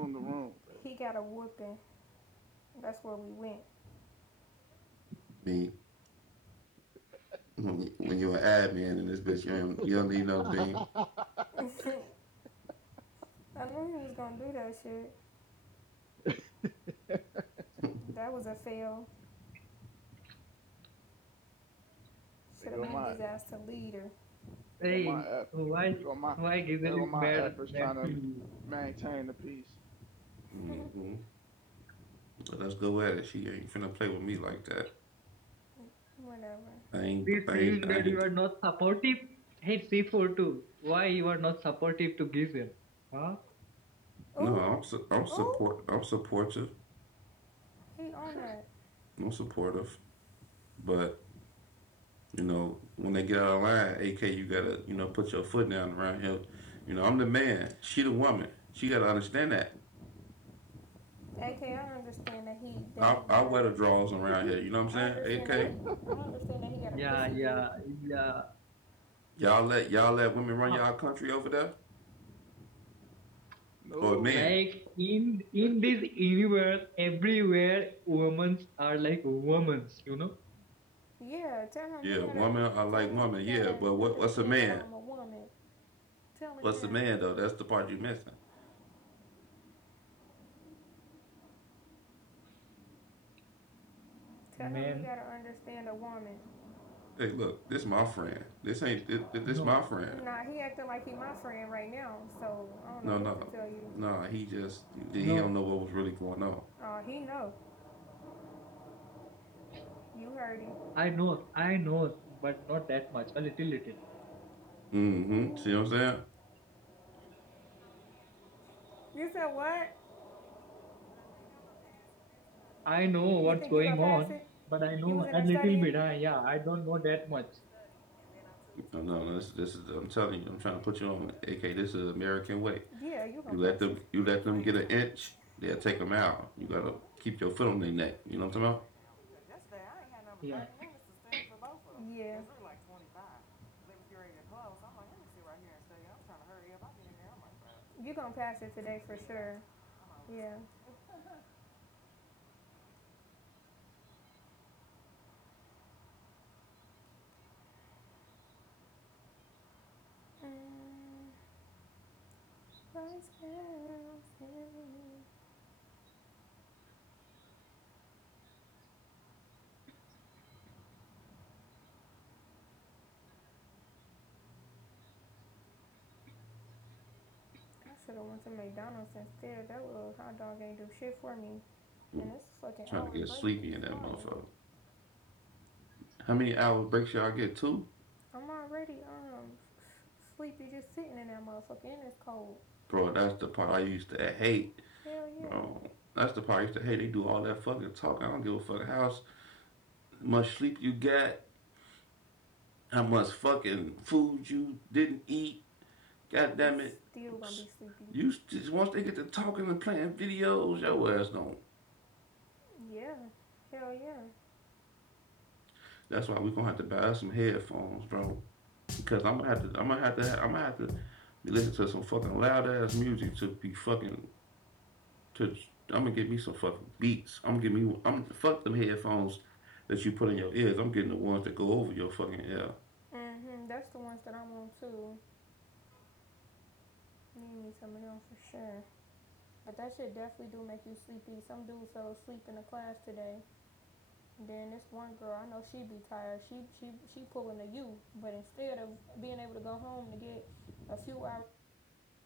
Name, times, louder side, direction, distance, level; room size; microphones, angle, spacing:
voice 1, 0.0-0.8 9.3-9.4 9.8-9.9 10.2-11.4 16.2-16.7 17.1-17.4 22.7-23.1 24.8-25.5 26.0-26.4 26.8-28.2 28.7-29.8 61.7-61.8 64.4-64.6 65.3-66.1 73.8-74.5 75.6-76.1, right 3 dB, 25° right, 0.4 m, -38 dB
voice 2, 0.7-5.5 6.1-6.6 11.5-12.7 13.1-16.3 18.0-24.8 26.2-27.0 27.3-32.7 35.3-37.1 43.1-45.0 45.3-46.4 47.1-50.9 51.3-52.4 52.9-53.0 54.2-55.3 55.7-57.3 57.6-57.7 58.7-58.9 59.7-64.0 64.4-68.4 68.7-69.4 71.9-74.0 80.2-87.0 88.3-116.0 116.4-126.6 126.9-132.5 132.9-136.1 136.4-138.7 139.0-184.3 184.7-186.3 188.2-192.9 195.0-195.8 196.1-196.2 199.6-200.3 201.8-203.0 205.9-206.3 206.6-206.7 207.1-208.2 211.7-216.1 218.7-219.1 221.1-221.5 224.4-225.4 226.7-226.8 229.8-229.9 233.1-251.4, equal, 15° left, 1.7 m, -47 dB
voice 3, 7.6-10.7 30.5-31.2 32.5-34.9 36.9-38.2 44.4-44.8 45.1-45.3 45.6-46.7 49.2-50.0 50.8-51.1 52.3-58.5 58.7-59.7 63.0-65.7 69.4-71.7 74.0-74.5 82.0-84.8 86.6-88.2 97.2-100.2 103.0-103.4 104.0-106.6 114.9-116.2 128.9-132.8 133.5-135.3 135.6-138.8 182.1-182.3 182.9-184.4 186.2-187.8 192.9-194.7 195.5-195.7 196.2-199.6 200.1-201.4 202.9-205.5 206.3-206.9 207.5-207.6 208.1-211.6 215.8-218.4 219.1-224.2 225.3-229.4 229.7-232.7, right 2 dB, 65° right, 2.0 m, -31 dB
voice 4, 24.8-25.2 25.5-26.1 26.4-28.3 37.3-39.3 39.6-42.7 43.1-43.4 48.3-48.4 66.9-68.5 70.7-70.8 74.3-80.3 94.6-95.0 99.5-99.8 105.2-105.5 111.0-113.9 122.8-124.2 124.7-127.4 140.4-140.7 141.3-141.5, right 2 dB, 45° right, 1.1 m, -31 dB
Drum, 218.2-218.4 218.9-219.1 219.6-219.7 220.2-220.5 220.9-221.0 221.6-221.8 222.2-222.4 222.9-223.4, left 1 dB, 45° left, 2.3 m, -39 dB
10.0 x 8.6 x 3.5 m
head